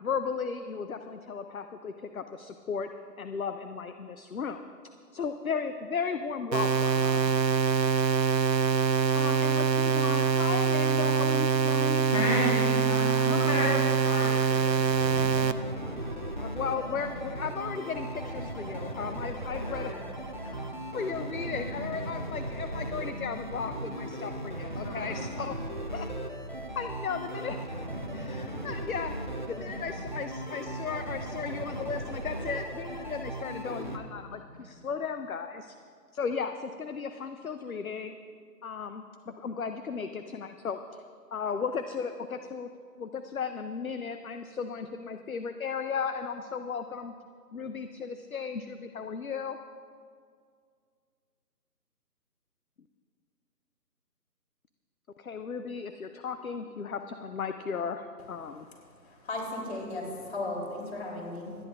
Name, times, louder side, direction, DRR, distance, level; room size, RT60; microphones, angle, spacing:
voice 1, 0.0-2.9 3.2-4.6 5.1-7.3 9.1-12.2 16.4-19.9 20.4-20.6 20.9-25.6 25.9-26.1 26.8-27.7 28.1-35.7 36.1-38.2 38.6-41.0 41.3-42.7 43.0-47.1 47.5-49.6 55.2-58.7, left 6 dB, 60° left, 8 dB, 0.7 m, -35 dB
sound 1, 6.5-15.5, right 6 dB, 90° right, 0.8 m, -24 dB
voice 2, 12.1-14.7 19.6-20.0 20.5-20.6 24.8-25.2, left 1 dB, 20° left, -5 dB, 1.5 m, -32 dB
sound 2, 14.9-34.0, right 1 dB, 30° right, 0.6 m, -37 dB
voice 3, 59.1-61.6, left 2 dB, 40° left, -1 dB, 3.4 m, -36 dB
27.5 x 10.0 x 2.5 m, 2.1 s
figure-of-eight pair, 160°, 49 cm